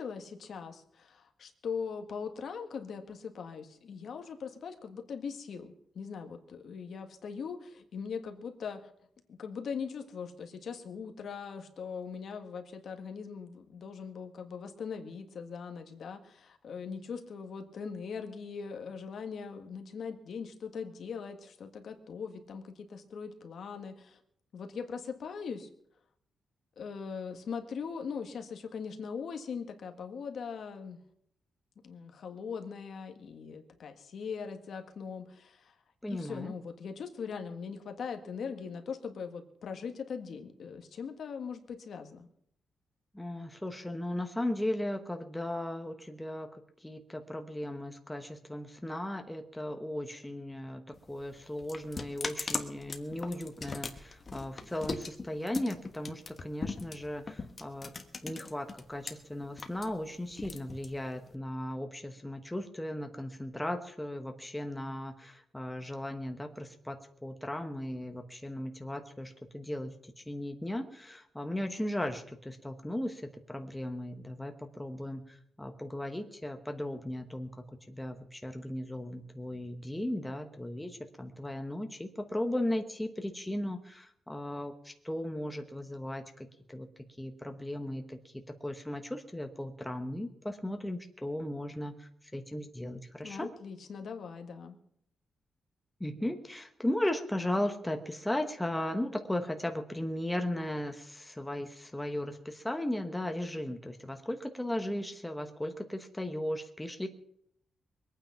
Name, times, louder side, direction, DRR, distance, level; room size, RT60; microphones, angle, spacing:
voice 1, 0.0-8.9 9.3-24.2 24.5-25.7 26.8-31.0 31.8-35.7 36.0-42.3 93.2-94.8, left 6 dB, 60° left, 6 dB, 1.6 m, -40 dB
voice 2, 36.0-36.5 43.1-50.8 51.1-57.9 58.2-86.9 87.2-88.3 88.6-93.5 96.0-107.1, left 1 dB, 5° left, 5 dB, 1.1 m, -36 dB
sound 1, 50.9-59.1 59.4-61.4, left 4 dB, 30° left, 1.3 m, -39 dB
22.5 x 9.1 x 5.8 m, 0.71 s
wide cardioid pair, 160°, 0 cm